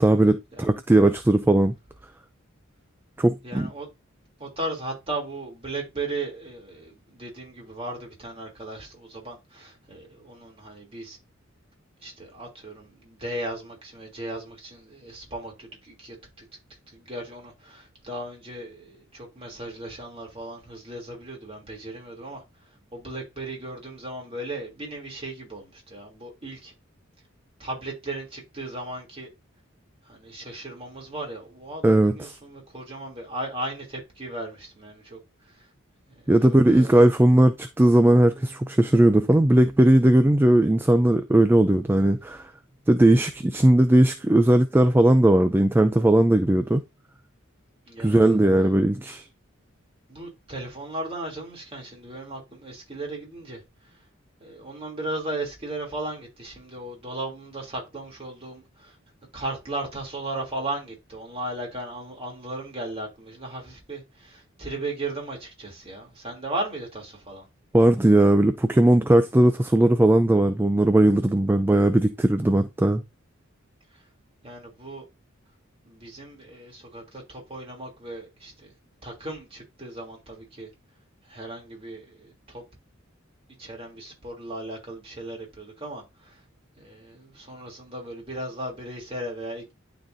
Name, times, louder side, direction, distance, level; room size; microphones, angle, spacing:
voice 1, 0.0-1.7 3.2-3.7 31.8-32.3 36.3-42.4 42.9-46.8 48.0-49.3 67.7-73.0, right 1 dB, 10° right, 0.4 m, -18 dB
voice 2, 3.4-3.9 4.4-11.2 12.0-16.4 16.9-22.4 22.9-26.7 27.6-29.3 30.1-35.2 36.1-36.2 36.5-37.0 47.9-48.4 50.1-53.6 54.4-58.9 59.3-67.4 74.4-75.0 75.8-78.7 79.0-80.7 81.3-82.6 83.6-86.3 86.8-89.7, right 2 dB, 30° right, 2.8 m, -36 dB
11.5 x 4.0 x 2.6 m
head